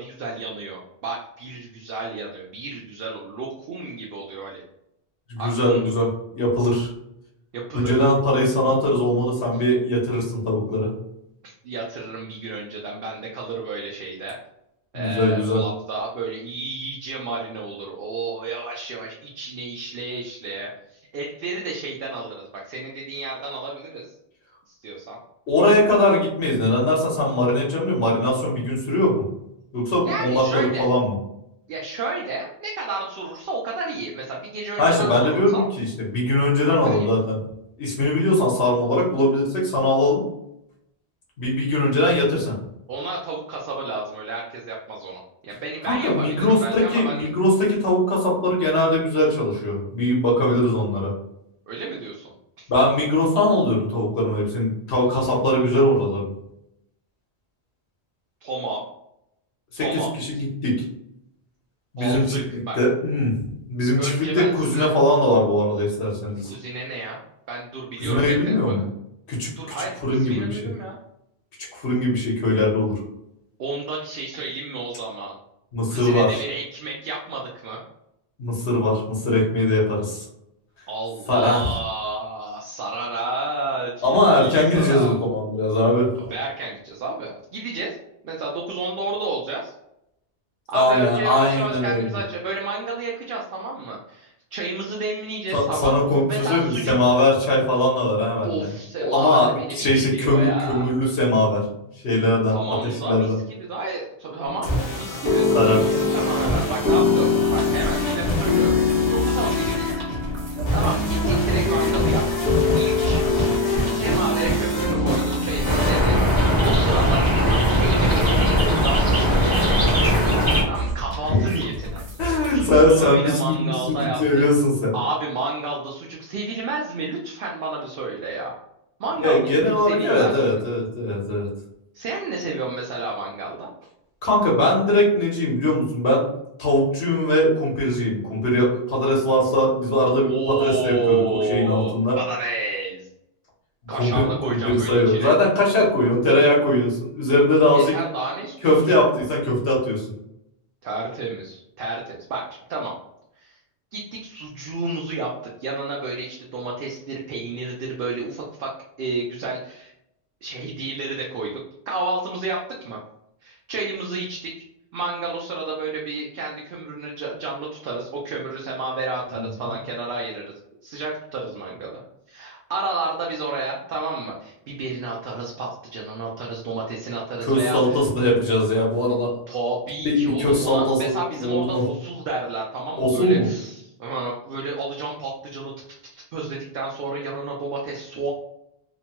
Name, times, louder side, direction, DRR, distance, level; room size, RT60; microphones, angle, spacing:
voice 1, 0.0-4.6 5.4-6.0 7.5-7.9 9.5-9.6 11.4-14.4 14.9-24.1 24.7-25.2 30.0-30.8 31.7-35.7 36.7-37.1 42.9-47.3 51.7-52.7 58.4-58.8 59.8-60.4 62.0-62.8 64.0-64.9 66.4-67.2 67.5-68.7 69.6-71.0 73.6-75.4 75.9-77.8 80.9-85.2 86.3-88.0 88.2-89.7 90.7-95.9 96.3-96.9 98.4-100.9 102.5-104.7 105.0-108.8 109.1-109.8 110.1-110.2 110.7-112.2 112.7-113.5 113.8-120.3 120.7-124.4 124.9-128.6 129.0-130.6 131.9-133.7 140.2-143.1 143.9-145.3 147.7-149.1 150.8-152.9 153.4-153.6 153.9-155.3 155.6-158.7 159.0-159.9 160.4-161.5 161.9-163.0 163.4-164.5 164.9-170.4 170.8-172.0 172.3-178.1 179.5-185.7 186.1-188.3, right 3 dB, 65° right, -2 dB, 0.7 m, -30 dB
voice 2, 5.3-6.1 6.4-6.9 7.7-10.9 14.9-15.6 25.5-29.2 29.7-31.1 34.8-37.4 37.8-40.2 41.4-42.5 45.9-51.1 52.7-56.3 59.7-60.8 61.9-63.3 63.7-66.5 68.0-68.9 69.3-70.7 71.7-72.9 75.7-76.4 78.4-80.2 81.3-81.6 84.0-86.1 90.7-92.2 95.5-98.7 99.0-101.6 102.0-102.7 103.0-103.4 105.5-105.9 121.3-121.4 122.2-123.6 123.9-125.0 129.2-131.5 134.2-136.3 136.6-142.2 144.0-147.9 148.6-150.1 169.3-169.7 177.4-179.3 180.0-181.8 183.0-183.5, left 1 dB, 75° left, -3 dB, 1.2 m, -20 dB
sound 1, 104.5-117.3, left 3 dB, 50° left, 0.8 m, -22 dB
sound 2, 107.4-122.9, right 2 dB, 80° right, 1.0 m, -31 dB
sound 3, 115.6-120.6, equal, 25° right, 0.6 m, -19 dB
2.9 x 2.2 x 2.8 m, 0.79 s
omnidirectional pair, 1.1 m